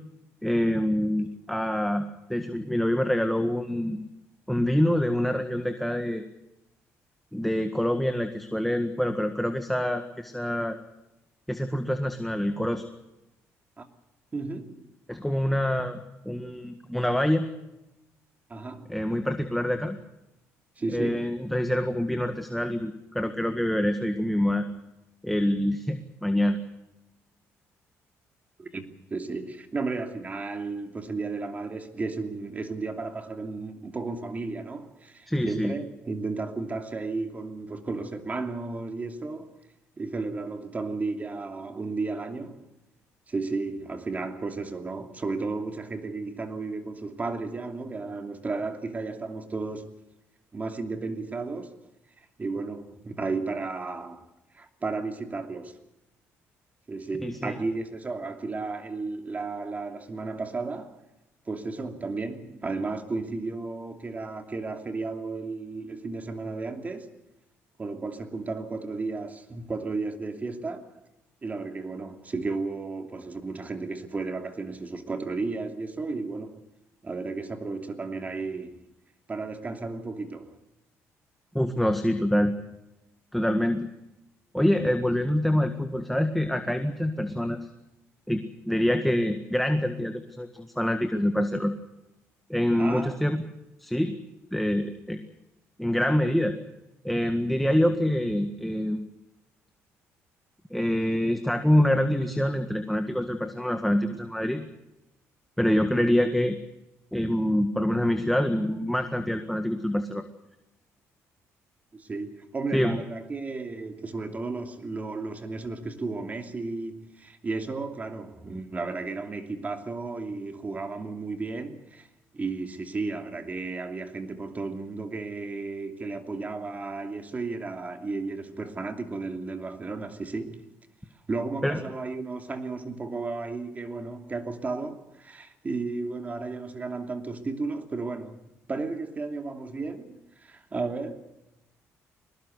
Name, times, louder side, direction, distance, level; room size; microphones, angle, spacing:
voice 1, 0.4-4.0 4.5-6.2 7.3-10.8 11.5-12.8 15.1-16.0 16.3-17.5 18.9-20.0 20.9-24.7 25.2-26.6 35.3-35.7 57.2-57.6 81.5-82.5 83.3-83.9 84.5-87.6 88.3-91.8 92.5-93.4 93.8-94.2 94.5-95.2 95.8-96.5 97.0-99.0 100.7-104.7 105.6-106.6 107.1-110.2 112.7-113.0 131.6-131.8, left 1 dB, ahead, 1.7 m, -26 dB
voice 2, 14.3-14.9 18.5-18.9 20.8-21.2 28.6-39.6 40.0-42.7 43.3-50.0 50.5-51.7 52.2-54.3 54.5-55.8 56.9-61.0 61.5-67.1 67.8-70.9 71.4-76.6 77.0-78.9 79.3-80.5 92.8-93.2 97.8-97.9 111.9-122.1 122.3-130.7 131.3-141.3, right 3 dB, 30° right, 2.8 m, -33 dB
22.5 x 19.5 x 8.1 m
cardioid pair, 95°, 6 cm